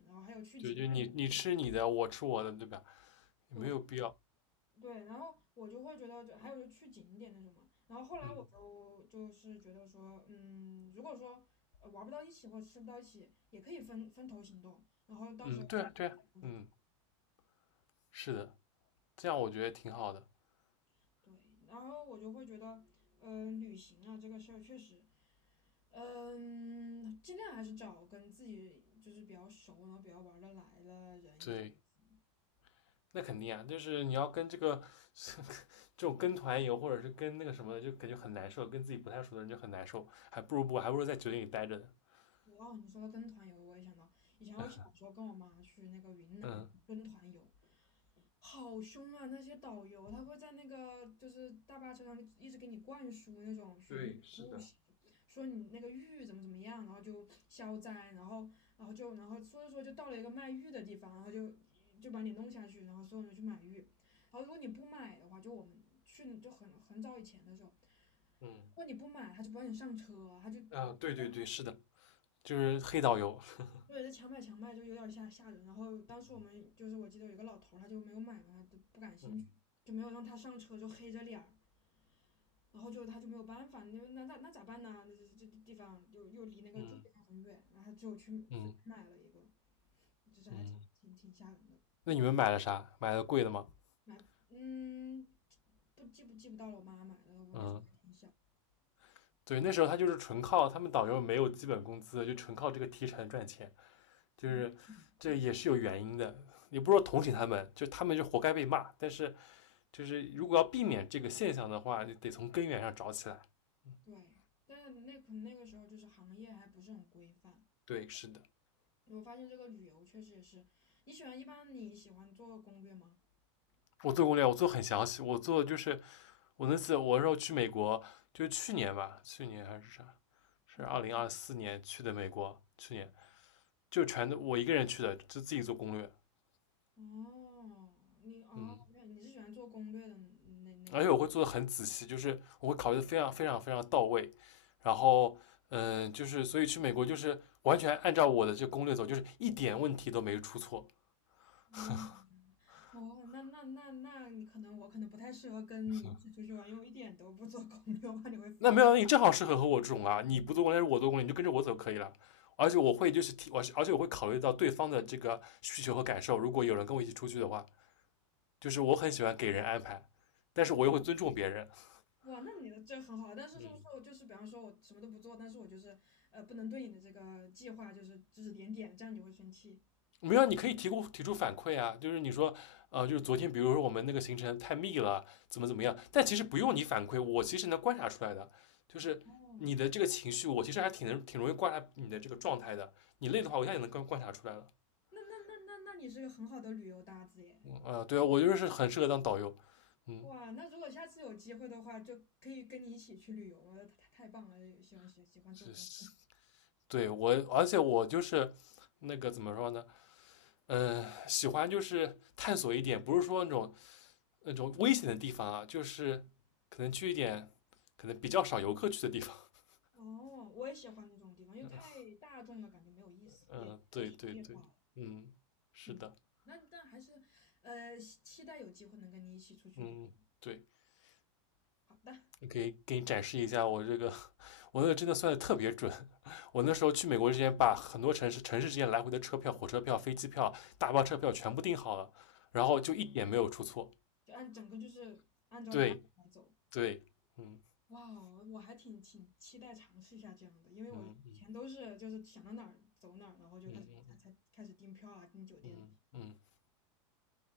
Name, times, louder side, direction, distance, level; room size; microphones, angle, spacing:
voice 1, 0.0-1.1 3.5-3.8 4.7-11.5 11.8-15.9 16.3-16.5 21.2-31.6 32.0-32.2 42.5-54.8 55.0-68.2 68.8-70.9 71.2-71.3 73.9-79.4 79.9-81.6 82.1-82.3 82.7-89.5 90.0-90.7 91.0-91.8 94.1-95.3 96.0-97.7 98.0-98.3 104.5-104.6 105.0-105.1 114.0-114.4 114.7-117.6 119.1-123.2 130.8-131.0 133.0-133.1 137.0-141.0 151.7-158.8 170.6-171.0 172.2-179.8 189.0-189.8 195.1-197.7 200.2-206.2 219.9-224.7 225.9-226.1 226.4-230.0 231.9-232.3 244.3-245.9 246.3-246.5 247.9-255.8, left 6 dB, 30° left, 0.8 m, -50 dB
voice 2, 0.6-2.8 3.5-4.1 15.5-16.2 16.4-16.6 18.1-18.5 19.2-20.2 31.4-31.7 33.1-41.9 46.4-46.6 53.9-54.1 68.4-68.6 70.7-71.8 72.4-73.8 86.8-87.0 88.5-88.7 90.5-90.8 92.1-93.7 97.5-97.9 99.5-103.7 104.4-104.7 105.2-109.6 109.9-113.4 113.9-114.0 117.9-118.4 124.0-126.3 126.6-130.1 130.8-133.1 133.9-136.1 138.6-138.7 140.9-144.6 144.8-145.4 145.7-150.9 151.7-152.1 152.7-152.9 158.6-162.3 162.6-167.7 168.6-170.0 170.6-172.0 180.2-188.5 188.9-189.2 189.6-192.9 193.2-194.7 197.6-199.6 200.1-200.3 205.7-206.1 206.9-208.6 209.0-209.9 210.7-214.1 214.4-216.3 216.7-217.5 218.0-219.5 221.7-221.8 223.5-224.3 225.0-225.3 225.8-226.1 229.8-230.1 230.4-230.6 232.5-242.3 242.5-243.9 245.7-246.0 246.7-247.0 247.4-247.6 251.0-251.1 253.7-253.8 256.1-256.3, left 11 dB, 65° left, 0.6 m, -34 dB
3.4 x 3.1 x 3.5 m
supercardioid pair, 165°, 16 cm